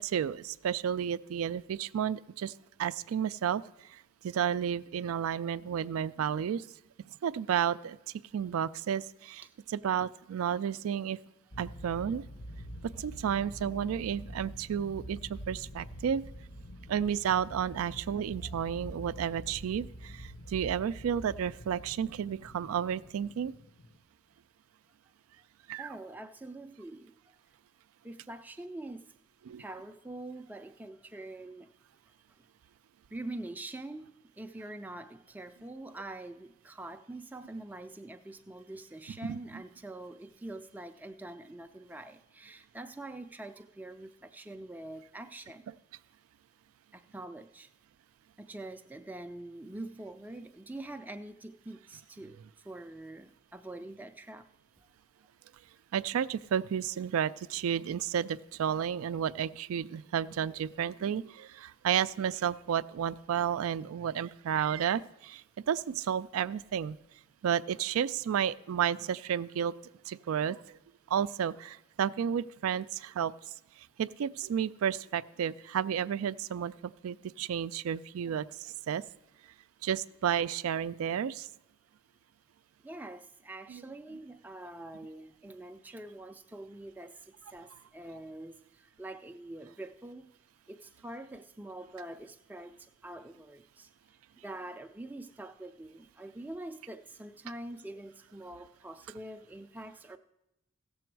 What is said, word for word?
too, especially at the end of each month, just asking myself, did I live in alignment with my values? It's not about ticking boxes, it's about noticing if I've grown. But sometimes I wonder if I'm too introspective and miss out on actually enjoying what I've achieved. Do you ever feel that reflection can become overthinking? Oh, absolutely. Reflection is powerful, but it can turn rumination if you're not careful. I caught myself analyzing every small decision until it feels like I've done nothing right. That's why I try to pair reflection with action, acknowledge, adjust, then move forward. Do you have any techniques to for avoiding that trap? I try to focus on gratitude instead of dwelling on what I could have done differently. I ask myself what went well and what I'm proud of. It doesn't solve everything, but it shifts my mindset from guilt to growth. Also, talking with friends helps. It gives me perspective. Have you ever had someone completely change your view of success just by sharing theirs? Yes, actually, I, a mentor once told me that success is like a ripple. It starts small but it spreads outwards. That really stuck with me. I realized that sometimes even small positive impacts are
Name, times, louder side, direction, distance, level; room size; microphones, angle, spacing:
voice 1, 0.0-2.5 2.8-3.6 3.9-6.6 7.2-8.0 8.3-9.4 9.7-11.2 11.6-12.2 13.0-16.2 16.9-23.5 25.7-25.9 29.5-29.6 39.2-39.4 55.9-67.0 67.4-69.7 70.1-70.8 71.1-73.3 74.0-79.0 79.8-81.5 83.7-83.8, right 8 dB, 85° right, 0.3 m, -32 dB
sound 1, 11.5-23.9, equal, 45° left, 0.7 m, -46 dB
voice 2, 25.8-27.1 28.0-29.0 29.6-31.7 33.1-45.6 46.9-47.7 48.4-52.4 52.6-54.5 82.8-87.2 87.5-90.3 90.7-93.9 94.4-100.2, right 2 dB, 10° right, 0.3 m, -45 dB
16.0 x 6.9 x 4.6 m
head